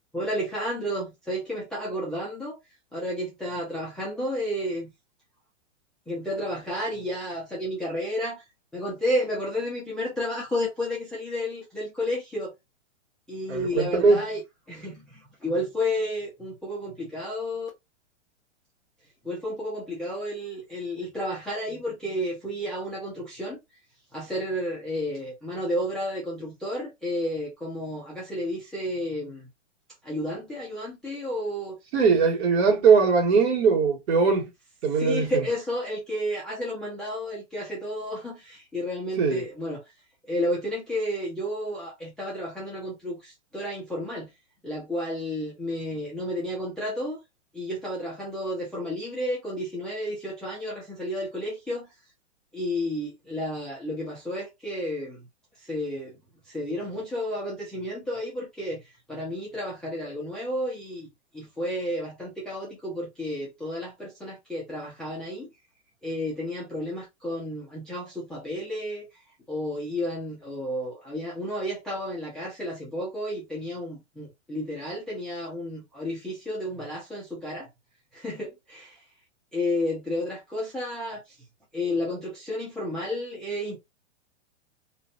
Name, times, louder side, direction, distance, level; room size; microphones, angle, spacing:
voice 1, 0.1-2.6 2.9-4.9 6.1-8.4 8.7-12.5 13.3-14.4 14.7-17.7 19.2-23.6 24.1-29.5 30.0-31.8 35.0-39.8 40.3-44.3 44.6-47.2 47.5-51.9 52.5-55.2 55.6-56.2 56.5-58.8 59.1-61.1 61.3-65.5 66.0-69.1 69.5-77.7 78.1-79.0 79.5-81.4 81.7-83.8, left 1 dB, ahead, 0.3 m, -31 dB
voice 2, 13.5-14.3 31.9-34.5 34.8-35.4 39.2-39.5, right 5 dB, 60° right, 1.3 m, -20 dB
2.5 x 2.1 x 2.5 m
hypercardioid pair, 125°, 37 cm